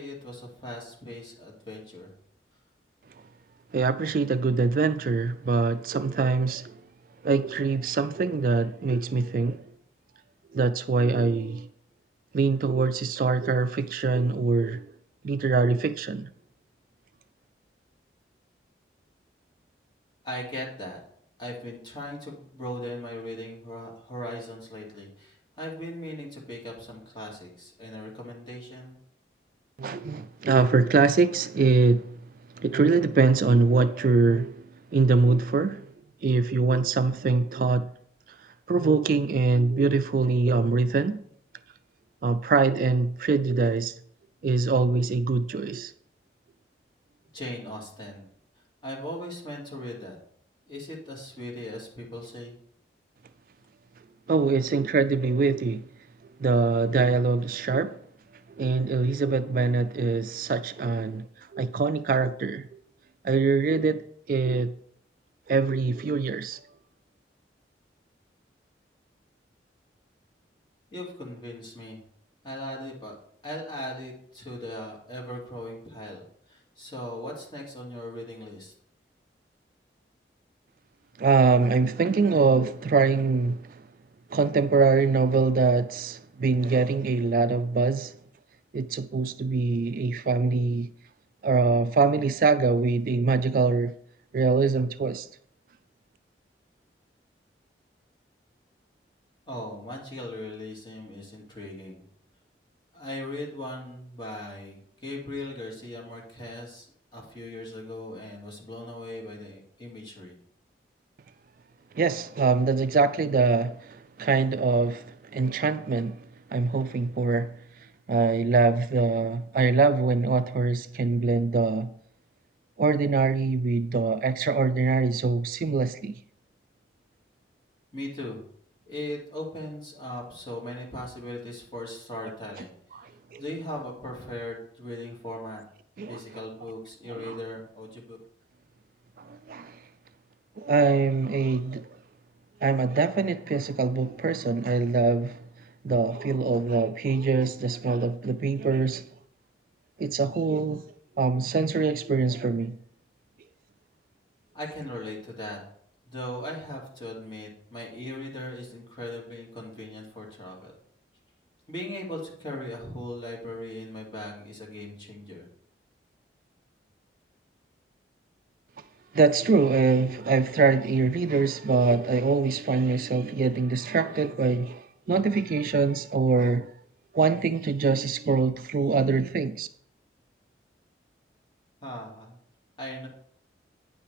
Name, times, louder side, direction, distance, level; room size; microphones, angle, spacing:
voice 1, 0.0-2.1 20.2-21.0 21.4-28.9 47.3-48.2 48.8-50.2 50.7-52.5 70.9-72.0 72.4-73.1 73.4-78.7 99.5-102.1 102.9-110.3 127.9-128.4 128.9-132.7 133.4-135.6 136.1-138.2 154.5-155.6 156.1-160.7 161.7-165.5 181.8-182.4 182.8-183.1, left 1 dB, 25° left, 2.4 m, -38 dB
voice 2, 3.7-6.8 7.2-9.6 10.5-11.7 12.3-14.9 15.2-16.3 29.8-32.1 32.6-34.6 34.9-35.9 36.2-37.9 38.7-41.2 42.2-43.9 44.4-45.9 54.3-55.8 56.4-58.0 58.5-61.3 61.5-62.8 63.2-64.7 65.5-66.6 81.2-83.8 84.3-88.1 88.7-90.9 91.4-93.9 94.3-95.3 111.9-116.2 116.5-117.5 118.1-121.9 122.8-126.2 132.9-133.4 136.0-136.2 137.1-137.4 139.2-139.8 140.6-141.9 142.6-145.4 145.8-149.0 150.0-150.8 151.2-152.8 169.1-176.7 177.1-179.7, right 4 dB, 50° right, 0.3 m, -24 dB
9.6 x 5.7 x 5.0 m
head